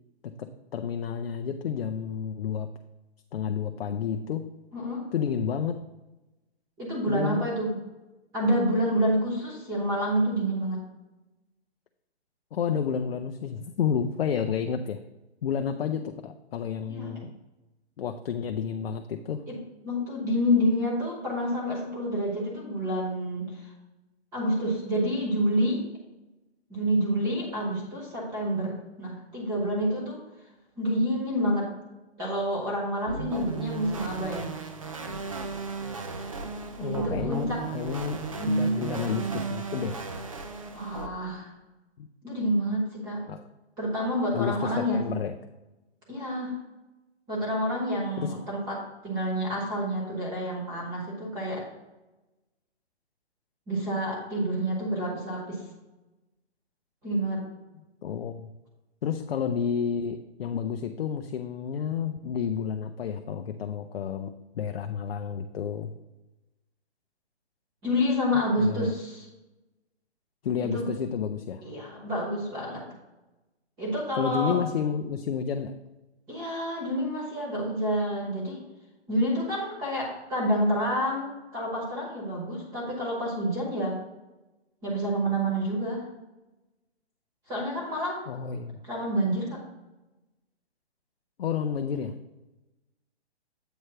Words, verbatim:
deket terminalnya aja tuh jam dua setengah dua pagi itu mm-hmm. itu dingin banget. Itu bulan hmm. apa itu? Ada bulan-bulan khusus yang Malang itu dingin banget. Oh ada bulan-bulan khusus, lupa ya, nggak inget ya. Bulan apa aja tuh Kak kalau yang ya. waktunya dingin banget itu? It, waktu dingin-dinginnya tuh pernah sampai sepuluh derajat itu bulan Agustus. Jadi Juli, Juni, Juli, Agustus, September. Nah tiga bulan itu tuh dingin banget. Kalau orang Malang sih nyebutnya musim aba ya. Oh, itu puncak. Kayaknya bulan Agustus itu deh. Wah, itu dingin banget sih Kak. Terutama buat orang-orang yang iya, buat orang-orang yang Terus? tempat tinggalnya asalnya itu daerah yang panas itu kayak bisa tidurnya tuh berlapis-lapis. Dingin banget. Oh. Terus kalau di yang bagus itu musimnya di bulan apa ya kalau kita mau ke daerah Malang gitu? Juli sama Agustus. Juli Agustus itu, itu bagus ya? Iya, bagus banget. Itu kalau, kalau Juli masih musim hujan nggak? Iya, Juli masih agak hujan. Jadi Juli itu kan kayak kadang terang. Kalau pas terang ya bagus, tapi kalau pas hujan ya nggak bisa kemana-mana juga. Soalnya kan Malang oh, iya. rawan banjir Kak. Oh rawan banjir ya?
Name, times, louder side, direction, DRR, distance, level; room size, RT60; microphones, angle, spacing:
voice 1, 0.2-2.7 3.3-4.5 5.1-5.8 7.1-7.5 12.5-15.0 15.4-17.4 18.0-19.5 36.8-40.0 42.0-42.1 43.3-43.4 44.3-45.3 48.2-48.4 58.0-58.5 59.0-65.9 68.6-68.9 70.4-71.6 74.2-75.8 88.3-88.8 91.4-92.2, left 7 dB, 60° left, 6 dB, 0.5 m, -30 dB
voice 2, 4.7-5.0 6.8-7.7 8.3-10.8 16.9-17.1 19.5-19.6 19.8-23.7 24.3-25.8 26.7-30.2 30.8-31.7 32.2-34.5 36.8-37.6 38.3-38.8 40.7-41.5 42.2-43.2 43.8-45.1 46.1-46.5 47.3-51.6 53.7-55.6 57.0-57.4 67.8-69.3 70.6-70.9 71.6-72.8 73.8-74.6 76.3-78.6 79.1-84.0 84.8-86.0 87.5-88.2 88.8-89.6, equal, 10° right, -4 dB, 1.1 m, -28 dB
sound 1, 33.1-41.1, right 4 dB, 30° right, 0.4 m, -35 dB
7.9 x 3.2 x 5.5 m, 1.1 s
hypercardioid pair, 160°, 33 cm